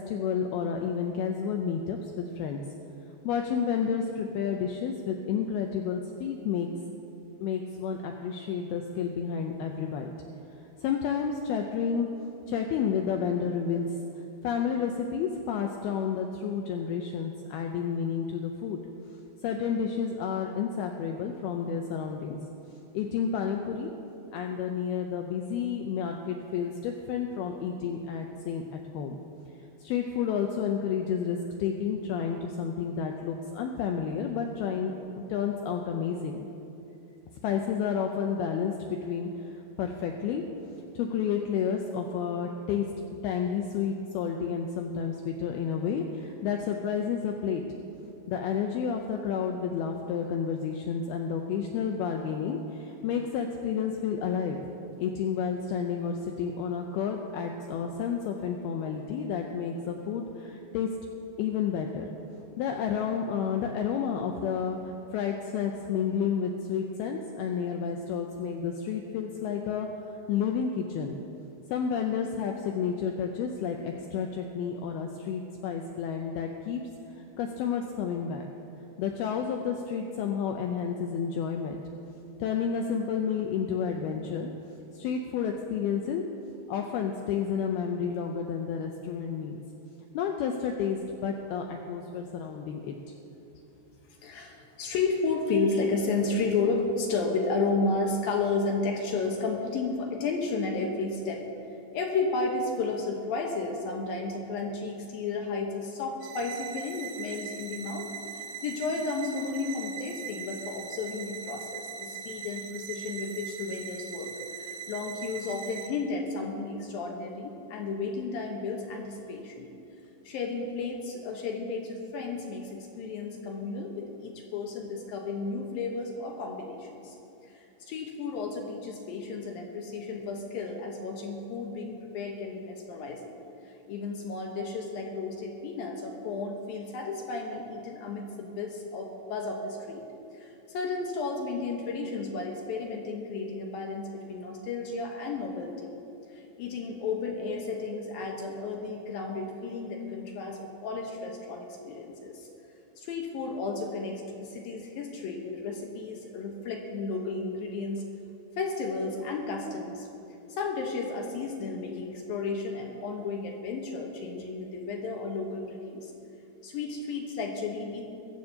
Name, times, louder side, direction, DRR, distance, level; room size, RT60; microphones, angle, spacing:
voice 1, 0.0-2.6 3.2-6.7 7.4-10.1 10.8-12.1 12.5-13.9 14.4-18.8 19.4-22.4 22.9-23.9 24.3-29.2 29.8-36.4 37.4-40.4 41.0-42.9 43.2-47.6 48.3-54.6 55.0-60.9 61.4-62.1 62.6-69.9 70.3-71.2 71.7-76.8 77.2-78.4 79.0-81.8 82.4-84.5 84.9-86.2 86.7-89.6 90.1-93.0, left 7 dB, 85° left, 3 dB, 2.2 m, -30 dB
voice 2, 94.2-101.4 101.9-108.1 108.6-114.3 114.6-119.7 120.2-127.2 127.4-133.4 133.9-140.0 140.3-145.9 146.3-152.5 153.0-158.0 158.6-160.1 160.6-166.1 166.6-168.0, left 4 dB, 70° left, 1 dB, 2.4 m, -33 dB
sound 1, 106.2-115.9, right 6 dB, 75° right, 2.6 m, -40 dB
22.0 x 14.0 x 2.8 m, 2.8 s
omnidirectional pair, 5.3 m